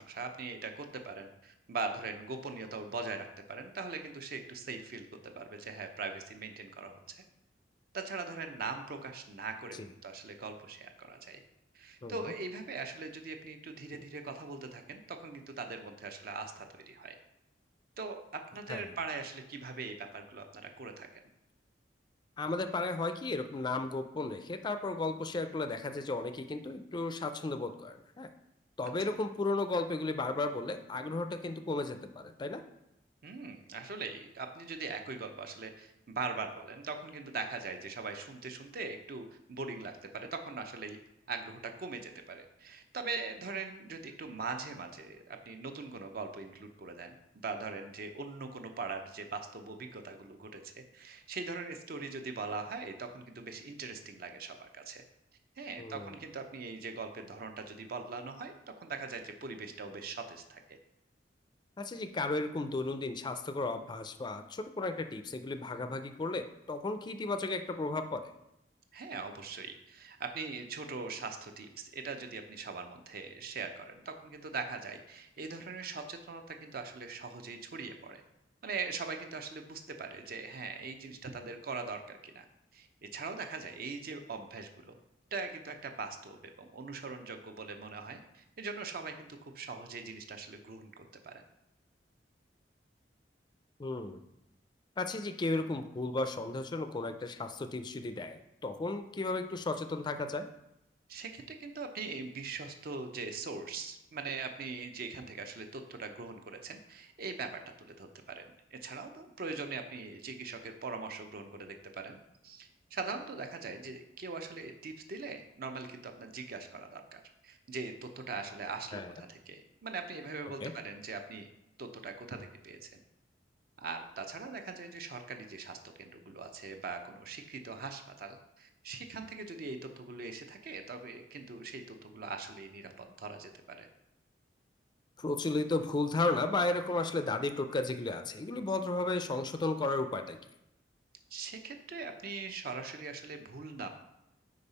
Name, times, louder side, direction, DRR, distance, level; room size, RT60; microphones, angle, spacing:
voice 1, 0.0-7.2 7.9-11.4 11.7-17.1 18.0-21.2 28.8-28.9 33.2-41.0 41.3-47.2 47.4-55.0 55.6-60.6 68.9-78.2 78.6-82.4 82.7-84.9 85.3-89.3 89.5-91.4 101.1-107.6 107.9-108.4 108.7-112.2 112.4-119.0 119.3-121.5 121.8-122.9 123.8-133.9 141.3-143.9, right 4 dB, 60° right, 6 dB, 0.6 m, -41 dB
voice 2, 22.4-28.3 28.8-32.6 55.8-56.1 61.8-68.3 93.8-94.2 95.0-100.5 118.9-119.1 120.6-120.7 135.2-140.4, left 2 dB, 25° left, 9 dB, 0.4 m, -34 dB
5.3 x 4.8 x 4.1 m, 0.84 s
head